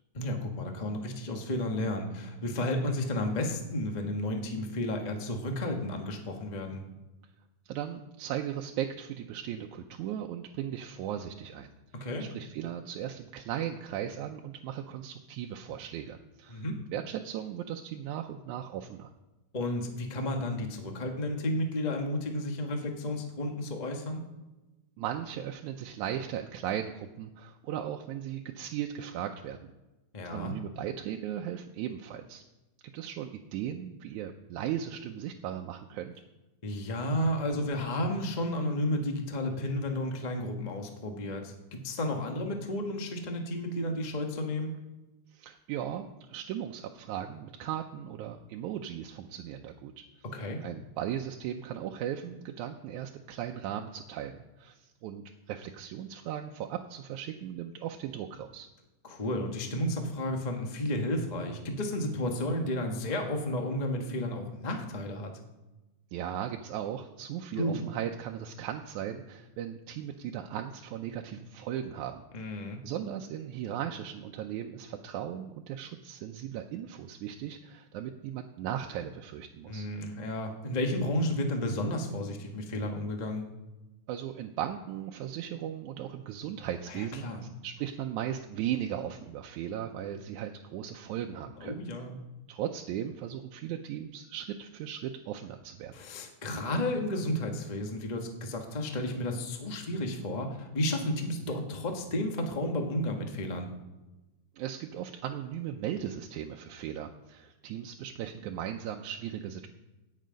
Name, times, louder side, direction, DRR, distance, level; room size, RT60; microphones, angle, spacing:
voice 1, 0.1-6.8 11.9-12.3 16.5-16.8 19.5-24.2 30.1-30.5 36.6-44.7 50.3-50.6 59.0-65.3 67.6-67.8 72.3-72.8 79.7-83.5 86.9-87.4 91.6-92.1 95.9-103.7, left 1 dB, 40° left, 3 dB, 0.6 m, -32 dB
voice 2, 7.7-16.6 16.9-19.1 25.0-29.7 30.3-32.4 32.9-36.1 45.3-50.1 50.6-58.7 66.1-79.9 84.1-87.2 87.6-91.8 92.5-95.9 104.6-109.7, right 10 dB, 85° right, 3 dB, 2.1 m, -37 dB
17.0 x 6.5 x 5.2 m, 1.1 s
omnidirectional pair, 3.3 m